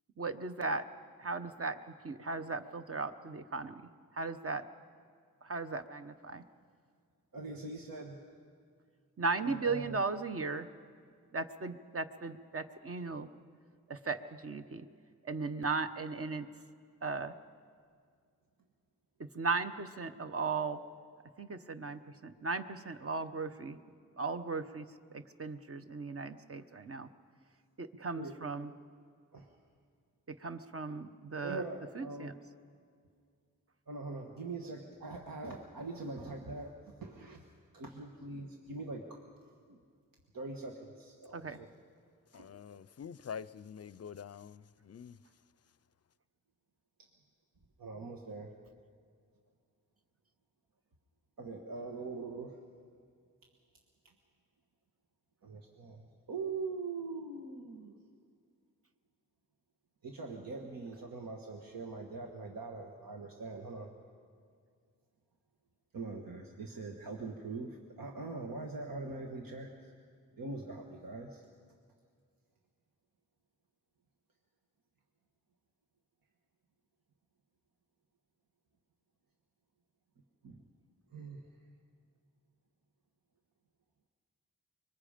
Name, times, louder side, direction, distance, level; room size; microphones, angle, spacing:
voice 1, 0.2-0.8 1.2-3.8 4.1-4.7 5.4-6.4 7.5-7.7 9.2-10.7 11.3-13.3 13.9-14.9 15.2-16.5 17.0-17.3 19.3-20.8 21.4-23.8 24.1-24.9 25.1-27.1 27.8-28.7 30.3-31.7 31.9-32.3 41.3-41.6, right 4 dB, 45° right, 0.9 m, -37 dB
voice 2, 7.3-8.2 9.4-10.0 28.2-28.3 29.3-29.5 31.4-32.3 33.9-37.4 37.7-39.2 39.7-39.8 40.3-41.7 42.3-42.5 47.8-48.5 51.4-52.6 55.4-57.9 60.0-63.9 65.9-69.9 70.3-71.4 80.4-80.6 81.1-81.4, right 3 dB, 85° right, 1.5 m, -42 dB
voice 3, 42.3-45.2, left 7 dB, 50° left, 0.5 m, -46 dB
25.0 x 23.0 x 5.1 m
wide cardioid pair, 90°, 34 cm